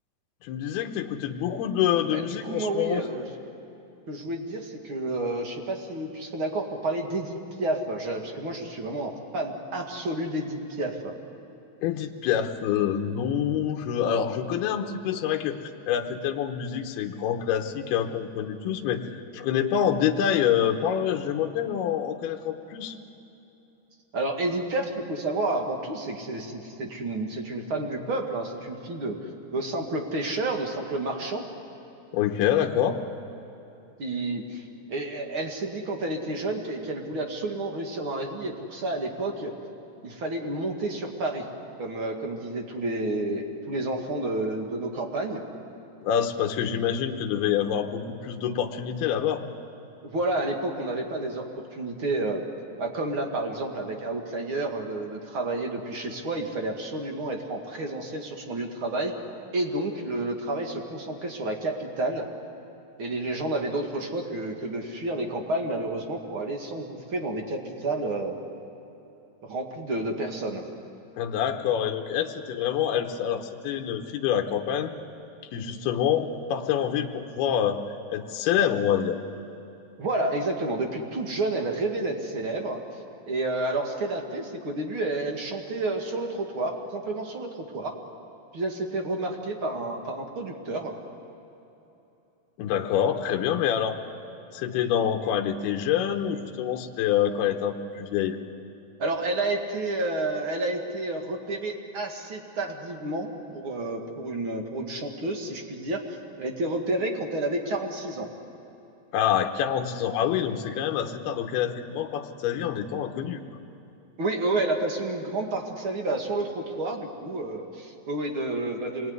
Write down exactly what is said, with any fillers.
Tu me disais que tu écoutais beaucoup de de Ouais, du musique coup, en en ce ce moment? moment, heu, ce que je voulais te dire, c'est que, heu, je sais pas si tu serais d'accord pour parler d'Édith Piaf? Je parce que moi, je suis vraiment un fan absolu d'Édith Piaf. Édith Piaf, euh, non, je, alors je connais un petit peu, c'est vrai que elle a fait tellement de musique, c'est grand classique hein, qu'on connaît tous, mais je connais pas en détail. Euh, parle, j'aimerais bien en, en connaître un peu plus. Alors Édith Piaf, ce qu'il faut savoir avant tout, c'est que c'est c'est c'est une c'est une femme du peuple, hein. C'est une fille de de simples pêcheurs, de simples marchands Ok, d'accord. qui et elle s'est dit quand elle était jeune qu'elle qu'elle voulait absolument réussir dans la vie et pour ça, à l'époque, il fallait monter sur Paris, comme euh, comme disaient tous les tous les enfants de de nos campagnes. Ah, c'est parce que j'imagine que devait y avoir beaucoup plus d'opportunités là-bas. Voilà, à l'époque, on n'avait pas des opportunités, euh, bah, comme là, par exemple, avec Outlier, euh, de, de travailler depuis chez soi. Il fallait absolument être en présentiel sur son lieu de travail. Et donc, le, le travail se concentrait sur la capitale. Et les, les gens n'avaient d'autre choix que, que de fuir les campagnes, malheureusement, pour aller s'engouffrer dans des capitales, euh, remplies de, de personnes. Ah, d'accord. Et donc elle, c'était vraiment, elle, alors c'était une fille de la campagne qui justement partait en ville pour pouvoir euh, être célèbre, on va dire. Voilà, exactement. Depuis toute jeune, elle rêvait d'être célèbre. Et euh, alors, ce qu'elle a fait, c'est qu'au début, elle, elle chantait euh, sur le trottoir, simplement sur le trottoir. Puis elle s'est fait remarquer par un, par un producteur. D'accord, très bien. Mais alors, c'était dans quand elle était jeune ou justement c'était euh, quand elle était un peu plus vieille? Alors, elle a été, euh, elle a été euh, repérée assez tardivement pour, euh, pour une, pour une chanteuse, si je puis dire. Elle a été repérée quand elle avait quarante-six ans. Ah, quarante-six ans. Ah oui, donc c'est quand même assez tard. Donc elle a fait une grande partie de sa vie en étant inconnue, quoi. Oui, ouais, ouais, elle a passé une grande partie de sa vie bah, sur le trottoir, du coup. Euh, oui, oui, de, bah, de,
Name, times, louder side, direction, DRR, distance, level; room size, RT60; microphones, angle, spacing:
voice 1, 0.5-3.0 11.8-15.6 15.9-19.0 19.3-23.0 32.1-33.0 46.0-49.4 71.2-74.9 75.5-77.8 78.1-79.2 92.6-94.0 94.5-98.4 109.1-113.4, left 9 dB, 75° left, 3 dB, 2.9 m, -26 dB
voice 2, 2.1-3.3 4.1-11.1 24.1-31.5 34.0-39.5 40.0-41.4 41.8-45.4 50.0-51.5 51.7-52.4 52.8-59.1 59.5-62.3 63.0-68.4 69.4-70.6 80.0-83.0 83.3-88.0 88.5-90.9 99.0-108.3 114.2-119.1, right 2 dB, 45° right, 2 dB, 1.9 m, -30 dB
26.0 x 21.5 x 9.6 m, 2.9 s
omnidirectional pair, 4.8 m